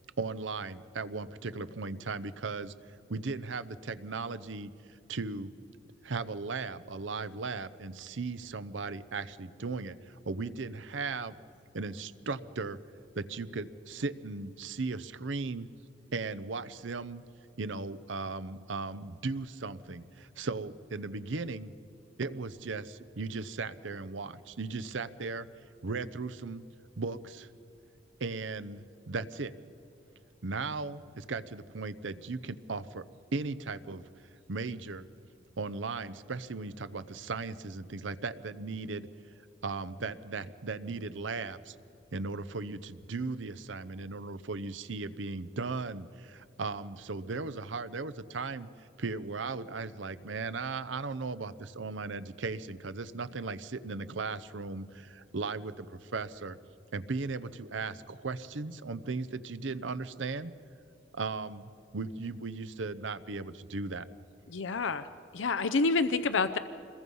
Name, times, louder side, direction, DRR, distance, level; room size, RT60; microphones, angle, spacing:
voice 1, 0.2-2.7 3.1-4.7 5.1-5.5 6.0-11.3 11.7-12.8 13.2-15.7 16.1-17.2 17.6-21.7 22.2-25.5 25.8-26.6 27.0-27.5 28.2-29.5 30.4-33.0 33.3-34.1 34.5-35.1 35.6-39.1 39.6-41.7 42.1-48.7 49.0-56.6 56.9-60.5 61.1-64.0, right 3 dB, 80° right, 14 dB, 0.7 m, -37 dB
voice 2, 64.5-65.1 65.3-66.6, left 4 dB, 85° left, 11 dB, 0.6 m, -28 dB
27.0 x 21.5 x 5.5 m, 2.9 s
head